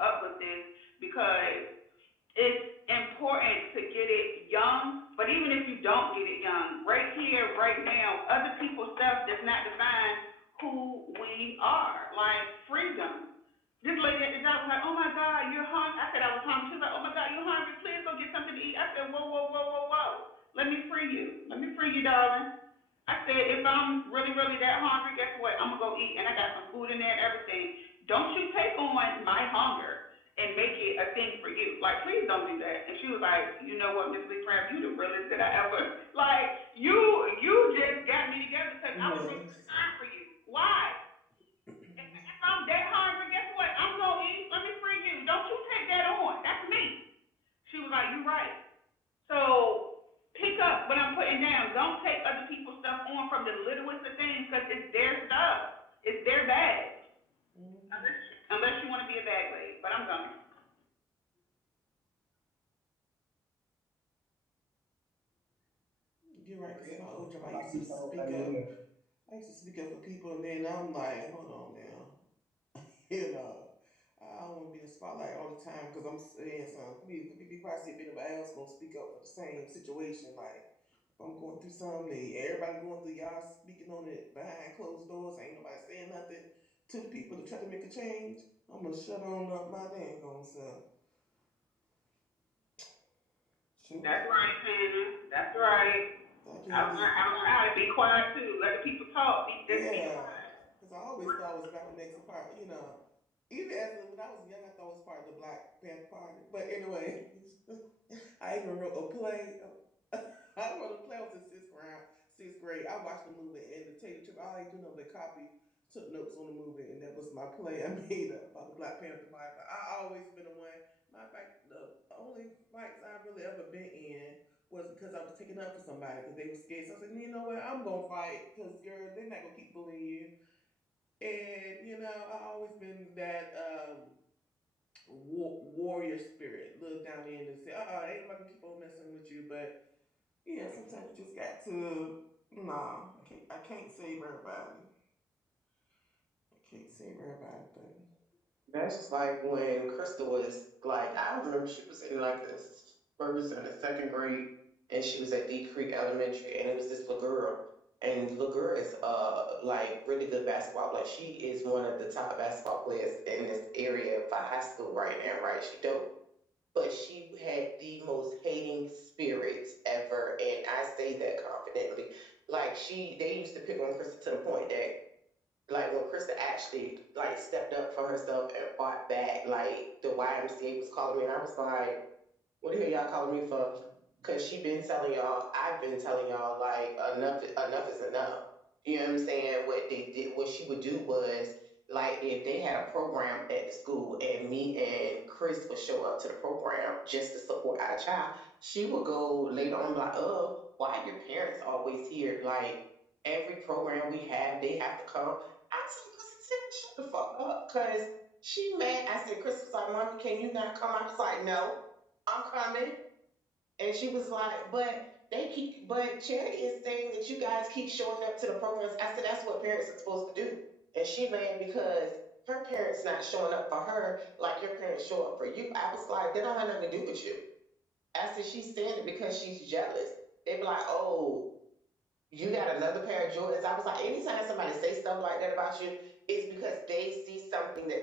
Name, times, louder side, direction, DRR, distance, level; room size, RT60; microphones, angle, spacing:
voice 1, 0.0-1.6 2.4-2.6 2.9-4.9 5.2-10.2 10.6-13.3 13.8-20.2 20.5-22.4 23.1-30.0 30.4-35.8 36.1-39.2 39.7-41.0 42.4-46.9 47.7-48.5 49.3-49.8 50.3-55.7 56.0-56.9 57.9-60.3 93.9-96.0 96.7-99.8 101.3-101.4, left 5 dB, 85° left, 4 dB, 0.4 m, -30 dB
voice 2, 38.9-39.7 41.7-42.2 57.5-58.1 66.2-68.5 69.3-72.1 72.7-80.6 81.2-86.4 86.9-88.4 88.7-90.8 92.8-92.9 93.8-94.1 96.5-97.1 99.7-100.4 100.8-102.9 103.5-107.8 108.1-109.7 110.1-115.5 115.9-120.8 121.1-124.3 124.7-130.5 131.2-134.1 135.1-139.7 140.5-142.1 142.5-144.8 146.6-148.1, equal, 15° left, -3 dB, 0.5 m, -44 dB
voice 3, 67.5-68.6 148.7-152.7 153.2-154.5 154.9-157.6 158.0-166.0 166.7-168.9 169.2-169.6 169.8-174.9 175.7-182.0 182.6-183.8 184.2-188.4 188.8-191.5 191.9-200.5 200.8-202.7 203.2-208.0 208.4-211.8 212.3-212.9 213.8-215.0 215.3-220.6 220.9-222.1 222.5-227.4 228.1-230.1 230.5-231.4 232.3-238.0, right 2 dB, 75° right, 2 dB, 0.5 m, -34 dB
2.7 x 2.2 x 2.8 m, 0.68 s
cardioid pair, 85°, 8 cm